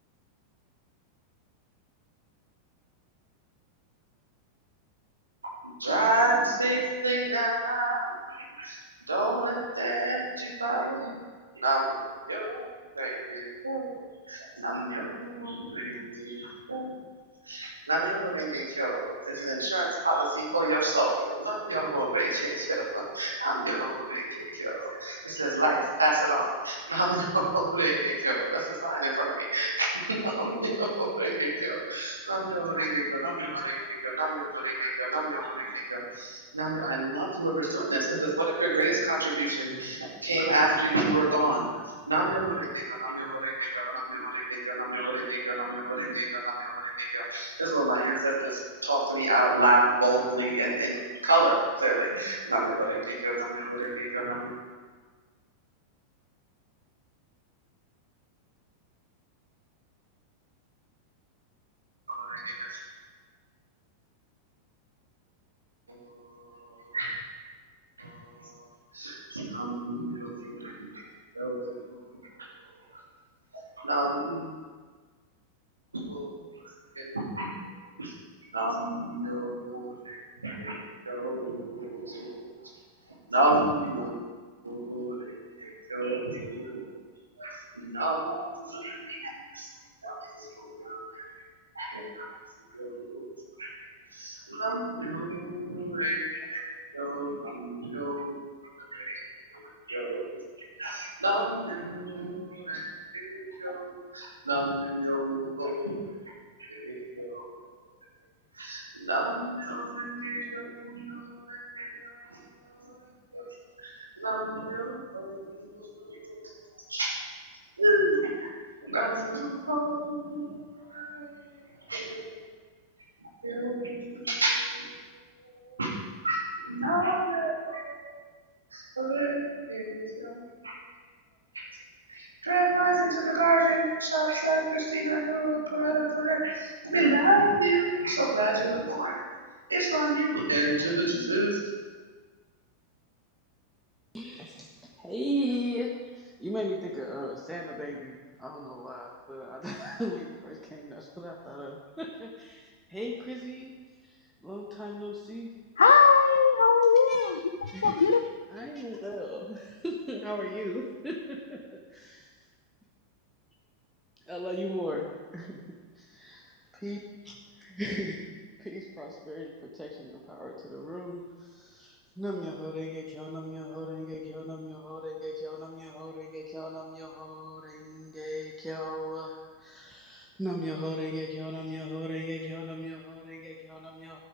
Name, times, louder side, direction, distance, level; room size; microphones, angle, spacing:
voice 1, 5.6-8.8 9.1-11.2 11.6-12.7 12.9-13.9 14.3-17.0 17.5-51.0 51.2-54.5 62.1-62.8 65.9-67.1 68.0-68.7 68.9-71.0 71.3-72.0 73.8-74.5 75.9-76.3 76.9-77.5 78.0-78.1 78.5-80.2 80.4-82.5 83.3-84.1 84.6-87.0 87.4-89.7 90.0-91.2 91.7-92.2 92.7-93.3 93.6-93.7 94.1-99.2 99.5-99.6 99.9-100.4 100.8-102.8 103.1-106.3 106.6-107.5 108.5-112.0 112.3-112.4 112.6-112.9 113.3-113.5 114.2-116.5 116.9-117.1 117.8-118.5 118.8-121.6 121.9-122.4 123.4-124.9 125.4-126.0 126.2-128.2 128.7-130.7 131.5-131.6 132.1-139.2 139.7-141.6, right 2 dB, 80° right, 2.6 m, -29 dB
voice 2, 144.1-153.7 154.0-155.5 157.1-157.4 157.7-158.2 158.5-162.5 164.3-165.1 165.3-165.6 165.9-184.2, equal, ahead, 1.5 m, -37 dB
voice 3, 155.8-157.4 157.8-158.2, left 5 dB, 70° left, 0.5 m, -19 dB
13.5 x 8.5 x 5.1 m
figure-of-eight pair, 90°, 0 cm